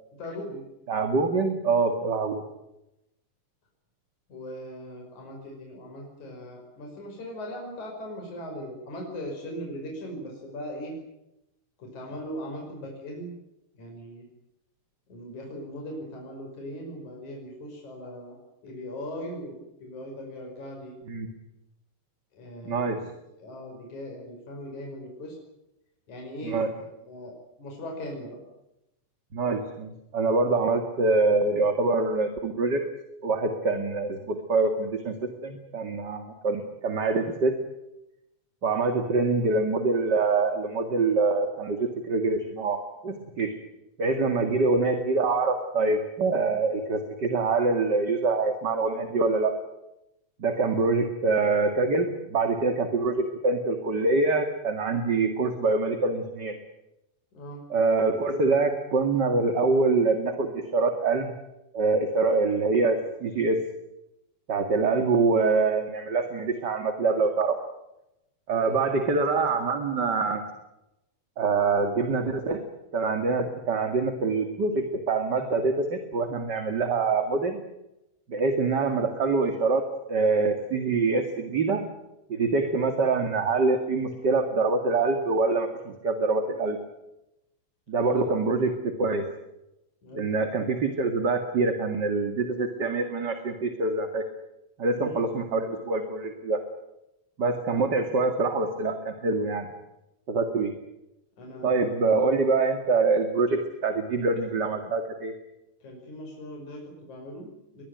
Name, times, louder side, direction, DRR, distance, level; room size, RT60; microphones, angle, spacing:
voice 1, 0.1-0.6 4.3-11.0 11.8-13.3 13.7-14.3 15.1-18.4 18.6-20.9 22.3-22.9 23.3-25.4 26.1-28.4 57.3-57.6 68.6-68.8 88.1-88.2 90.0-90.3 94.9-95.2 101.4-102.1 105.8-107.8, equal, 60° left, 1 dB, 7.0 m, -39 dB
voice 2, 0.9-2.4 21.1-21.3 22.6-23.0 26.4-26.7 29.3-32.8 33.2-37.6 38.6-43.5 44.0-49.5 50.4-56.6 57.7-61.3 61.7-63.6 64.5-67.6 68.5-70.4 71.4-72.6 72.9-77.6 78.3-81.8 82.3-86.8 87.9-89.3 90.1-94.3 94.8-96.6 97.4-99.7 100.3-100.7 101.6-105.3, right 3 dB, 35° right, 6 dB, 2.4 m, -25 dB
22.5 x 21.0 x 9.3 m, 0.90 s
omnidirectional pair, 3.7 m